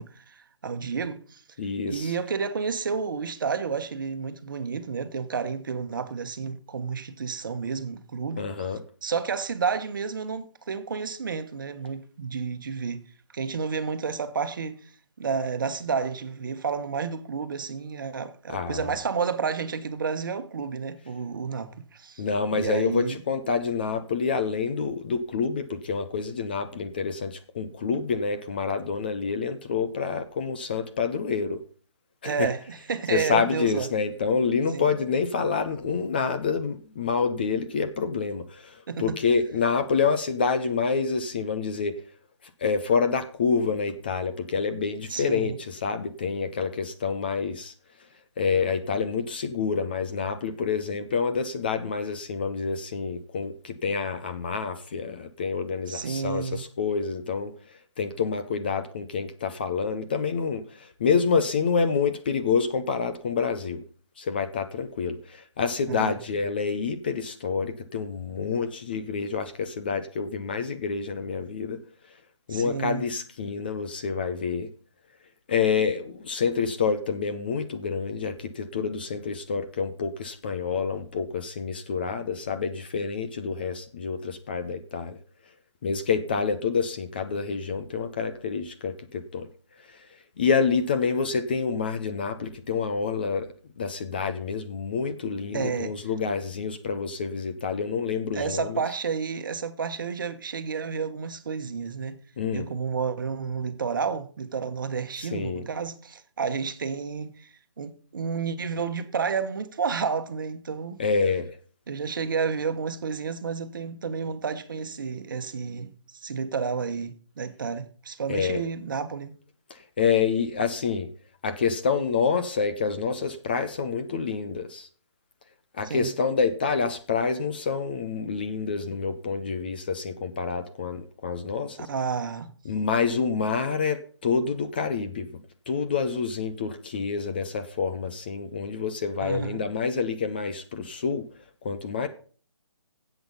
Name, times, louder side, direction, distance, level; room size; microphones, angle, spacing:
voice 1, 0.0-1.4 1.8-8.5 9.0-13.0 13.3-14.8 15.2-22.2 22.5-23.2 32.2-33.9 34.7-34.9 38.9-39.1 45.1-45.6 55.9-56.6 65.9-66.1 72.5-73.0 95.5-95.9 98.3-102.2 102.5-107.5 107.8-111.0 111.9-119.3 125.8-126.1 131.8-132.5 139.2-139.6, right 5 dB, 45° right, 1.3 m, -31 dB
voice 2, 1.6-2.1 8.4-8.8 18.5-18.9 22.2-31.6 32.2-32.3 33.1-42.0 42.6-47.7 48.4-57.5 58.0-63.8 64.2-71.8 72.5-74.7 75.5-85.2 85.8-89.5 89.9-90.1 90.4-93.5 93.8-98.8 102.4-102.7 105.2-105.6 111.0-111.5 118.3-118.6 119.7-121.1 121.4-124.9 125.7-131.9 132.7-135.3 135.7-141.3 141.6-142.1, left 5 dB, 20° left, 0.5 m, -27 dB
13.5 x 8.0 x 5.5 m
hypercardioid pair, 165°, 15 cm